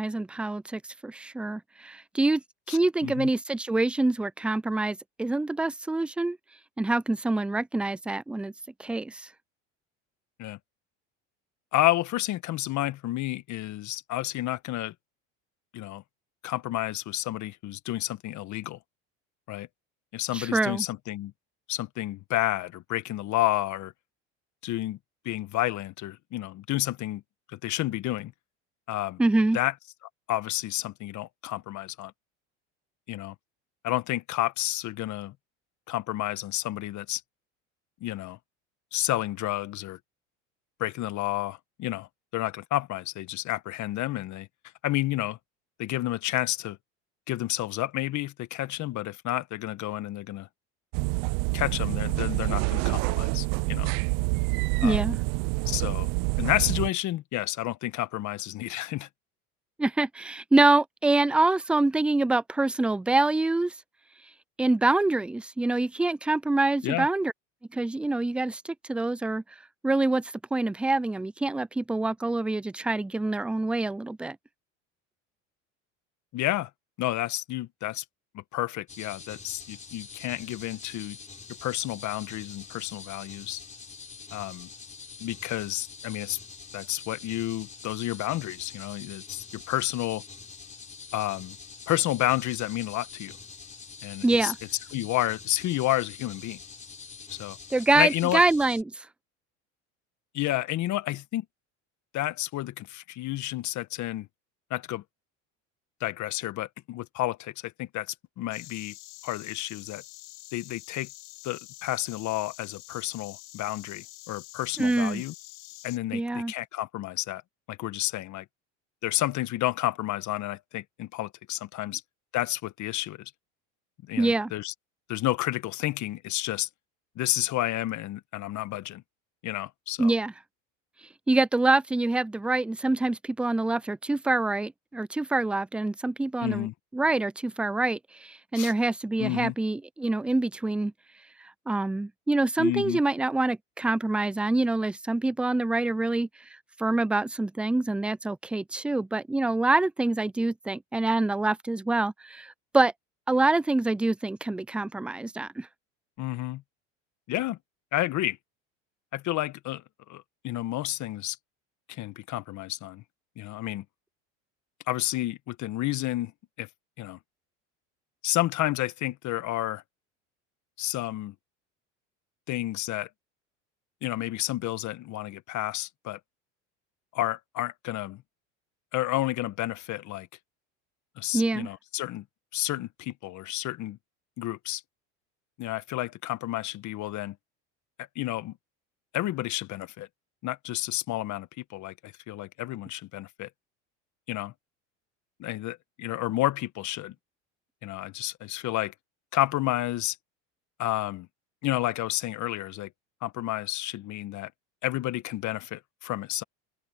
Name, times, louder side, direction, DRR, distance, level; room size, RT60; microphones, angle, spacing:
voice 1, 0.0-2.4 2.7-6.4 6.8-8.5 8.8-9.3 20.3-20.8 29.2-29.6 54.8-55.2 59.8-63.7 64.6-67.3 67.7-69.4 69.8-74.4 94.2-94.6 97.7-99.1 114.8-115.2 116.1-116.5 124.2-124.5 130.0-130.3 131.3-136.7 136.9-140.9 141.7-146.3 146.8-152.9 153.3-155.7 181.3-181.7, right 2 dB, 5° right, 0.3 m, -26 dB
voice 2, 2.7-3.3 10.4-10.6 11.7-14.9 15.7-16.0 16.4-18.8 19.5-19.7 20.1-21.3 21.7-23.9 24.6-25.0 25.2-27.2 27.5-28.3 28.9-29.2 29.5-29.7 30.3-32.1 33.1-33.3 33.8-35.3 35.9-37.2 38.0-38.4 38.9-40.0 40.8-44.5 44.8-45.4 45.8-46.8 47.3-50.5 51.5-53.9 54.8-55.0 55.6-56.1 56.4-59.1 66.8-67.1 76.3-76.7 77.0-78.0 78.3-81.2 81.6-83.6 84.3-84.7 85.2-86.4 86.7-90.2 91.1-91.6 91.9-93.4 94.0-94.5 94.9-96.6 97.3-97.6 97.9-98.4 100.3-101.4 102.1-104.3 104.7-105.0 106.0-108.9 109.2-110.0 110.5-111.1 111.4-115.3 115.8-117.4 117.7-118.4 119.0-122.0 122.3-123.3 124.1-124.7 125.1-126.7 127.1-129.0 129.4-130.1 136.4-136.7 138.5-138.7 139.2-139.5 142.6-143.0 156.2-156.6 157.3-157.6 157.9-158.4 159.1-161.4 161.9-163.0 163.4-163.8 164.9-166.3 166.6-166.7 167.0-167.2 168.2-169.8 170.8-171.3 172.5-173.1 174.0-176.2 177.1-178.2 178.9-180.3 181.2-182.2 182.5-184.0 184.4-184.8 185.6-187.3 188.1-188.6 189.1-190.1 190.4-193.5 194.3-194.5 195.4-197.1 197.8-198.9 199.3-200.2 200.8-201.3 201.6-202.9 203.2-204.5 204.8-206.4, left 15 dB, 55° left, 1.7 m, -30 dB
sound 1, 50.9-56.9, right 27 dB, 65° right, 0.8 m, -27 dB
sound 2, 78.9-98.8, left 5 dB, 20° left, 4.4 m, -45 dB
Insect, 108.5-116.0, left 25 dB, 80° left, 4.1 m, -47 dB
open air
supercardioid pair, 95°, 35 cm